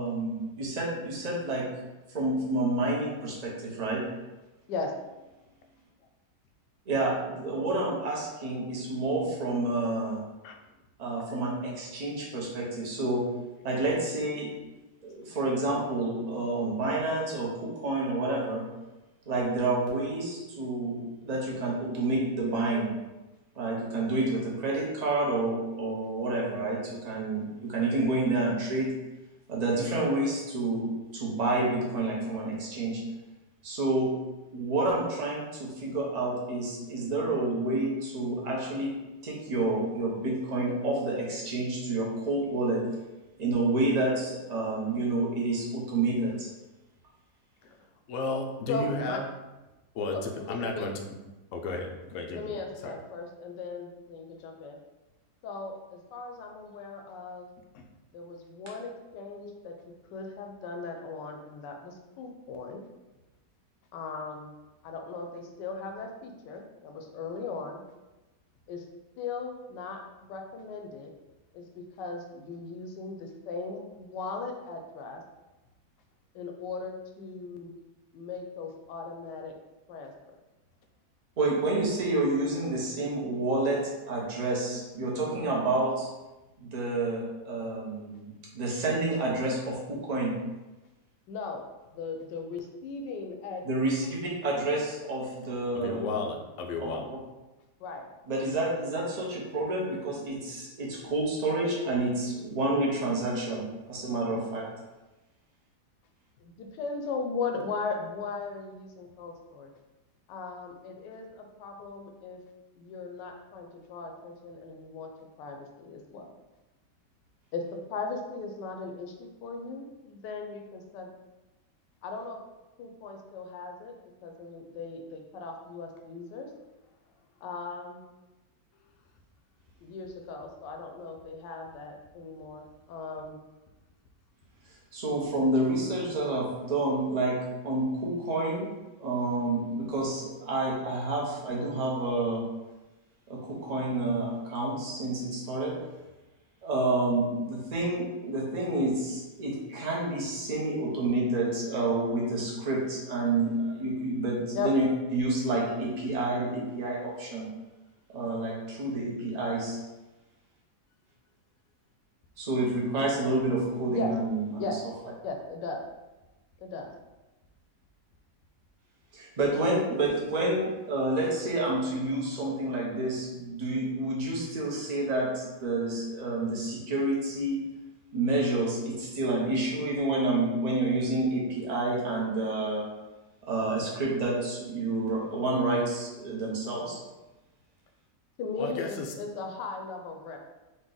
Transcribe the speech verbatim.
Um, you said you said like from from a mining perspective, right? Yes. Yeah. the- What I'm asking is more from uh, uh, from an exchange perspective. So, like, let's say, for example, uh, Binance or KuCoin or whatever, like there are ways to that you can automate the buying, right? You can do it with a credit card or or whatever, right? You can you can even go in there and trade. Uh, there are different ways to to buy Bitcoin, like from an exchange. So what I'm trying to figure out is is there a way to actually take your your Bitcoin off the exchange to your cold wallet in a way that um, you know it is automated? Well, do you So my, have? Well, to, so I'm not going to. Oh, go ahead. Go ahead, let me Jimmy. answer Sorry. that first, and then then you can jump in. So as far as I'm aware of, there was one exchange that you could have done that on, and that was KuCoin. Um, I don't know if they still have that feature. That was early on. It's still not recommended. It's because you're using the same wallet address in order to make those automatic transfers. Wait, when you say you're using the same wallet address, you're talking about the um, the sending address of KuCoin, No, the the receiving the address. receiving address of Of your the wallet. Of your wallet. of, Right. but is that is that such a problem because it's it's cold storage and it's one-way transaction, as a matter of fact. Depends on what why why are you using cold storage. Um, it is a problem if you're not trying to draw attention and you want your privacy as well. If the privacy is not an issue for you, then you can set. I don't know if KuCoin still has it because I mean they they cut off U S users um, years ago, so I don't know if they have that anymore. Um, So from the research that I've done, like on KuCoin, um, because I I have I do have a a KuCoin uh, account since it started. Um, the thing the thing is it can be semi-automated uh, with a script, and you, you but yep. then you use like A P I A P I option, uh, like through the A P Is. So it requires a little bit of coding yes. and, and yes. stuff like that. Yes, it does. It does. But when, but when, uh, let's say I'm to use something like this, do you, would you still say that the um, the security measures it's still an issue even when I'm when you're using A P I and uh, uh, a script that you one writes themselves? To me, well, I guess it's, it's a high level risk.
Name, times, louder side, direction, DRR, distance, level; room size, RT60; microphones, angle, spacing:
voice 1, 0.0-1.6 2.1-4.0 6.9-10.2 11.0-13.2 13.6-14.5 15.0-18.6 19.3-22.9 23.6-28.9 29.5-33.0 33.6-34.1 34.5-38.9 39.2-42.8 43.4-46.5 81.4-86.1 86.6-90.3 93.6-96.0 96.8-96.9 98.3-103.6 103.9-104.6 134.9-137.3 137.6-138.7 139.0-142.4 143.3-145.7 146.6-154.8 155.1-157.5 158.1-159.8 162.4-164.7 169.1-177.6 178.1-182.9 183.4-187.0, right 2 dB, 35° right, -4 dB, 0.7 m, -29 dB
voice 2, 48.1-49.2 49.9-50.9 51.5-52.9 57.7-57.9 95.7-97.1 188.6-189.2, left 3 dB, 70° left, 3 dB, 0.7 m, -34 dB
voice 3, 48.7-49.2 50.1-50.9 52.3-54.8 55.4-57.5 58.1-59.8 60.1-62.8 63.9-64.5 64.8-67.8 68.7-68.8 69.2-71.1 71.5-75.2 76.3-77.7 78.1-79.5 79.9-80.3 91.3-91.6 91.9-93.7 97.8-98.1 106.4-109.7 110.3-112.4 112.8-115.1 115.4-116.3 117.5-121.1 122.0-122.4 122.8-123.9 124.2-126.5 127.4-128.0 129.8-133.4 154.5-154.7 163.9-164.1 164.6-164.8 165.2-165.8 166.6-166.9 188.4-190.4, left 4 dB, 85° left, 3 dB, 1.2 m, -38 dB
4.0 x 2.8 x 3.8 m, 1.1 s
omnidirectional pair, 1.8 m